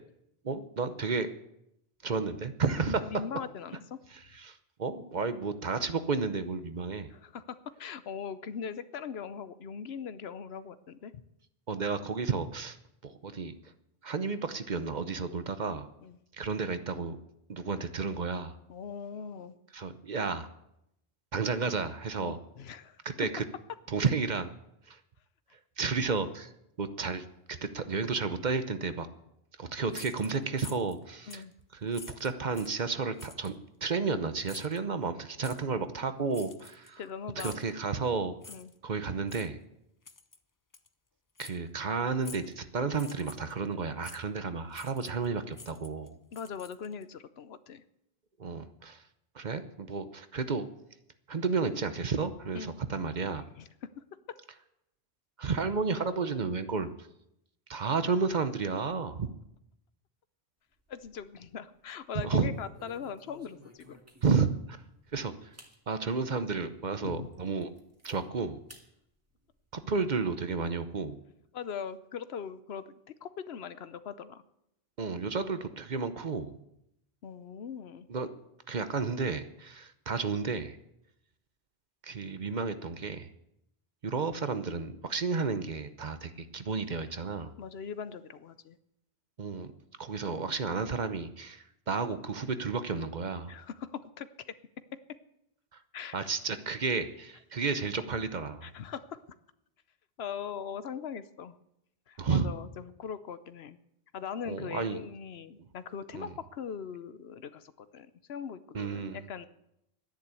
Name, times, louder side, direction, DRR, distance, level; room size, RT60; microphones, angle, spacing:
voice 1, 0.4-1.3 2.0-3.0 4.4-7.1 11.7-12.8 13.0-13.5 14.0-15.9 16.4-17.2 17.5-18.6 19.7-20.5 21.3-22.4 23.0-23.4 23.9-24.5 24.9-25.0 25.8-26.5 26.8-29.1 29.6-31.4 31.8-33.5 33.8-37.0 37.4-38.3 38.8-39.6 41.4-46.2 48.4-49.0 49.3-50.7 51.3-53.5 55.4-56.9 57.7-59.3 62.1-62.5 64.2-64.8 65.1-65.5 65.9-67.7 68.0-68.6 69.7-71.2 75.0-76.6 78.1-78.3 78.7-80.8 82.0-83.3 84.0-87.5 89.4-89.7 90.0-93.5 96.1-98.7 102.2-102.5 104.5-105.0 106.1-106.3 108.7-109.2, right 4 dB, 50° right, 11 dB, 0.9 m, -32 dB
voice 2, 2.8-4.0 7.1-11.1 16.0-16.2 18.7-19.6 22.1-23.0 31.3-31.5 37.0-37.6 38.5-38.7 46.3-47.8 52.5-52.8 53.3-53.7 54.0-54.4 60.9-64.0 67.0-67.3 71.5-72.9 73.2-74.4 77.2-78.1 87.6-88.8 93.5-94.5 94.9-95.0 95.9-96.3 98.6-99.2 100.2-101.6 102.1-103.8 104.1-109.5, left 7 dB, 80° left, 14 dB, 1.0 m, -40 dB
sound 1, 29.9-31.0 31.3-31.5 31.9-32.8 33.2-33.5 34.4-34.8 35.4-35.6 36.3-37.0 37.4-37.7 38.4-38.8 39.3-39.5 40.0-40.4 40.7-40.9 41.4-41.6 42.2-42.5 42.9-43.5 44.0-44.2 44.7-45.3 45.5-47.0, left 4 dB, 25° left, 0.5 m, -48 dB
sound 2, 60.7-61.4 61.8-62.0 62.5-64.6 65.1-65.2 65.5-65.8 66.3-66.4 66.9-67.0 67.3-68.2 68.7-68.9 69.3-70.2, equal, 15° right, 2.0 m, -56 dB
11.5 x 10.5 x 8.3 m, 0.81 s
omnidirectional pair, 1.0 m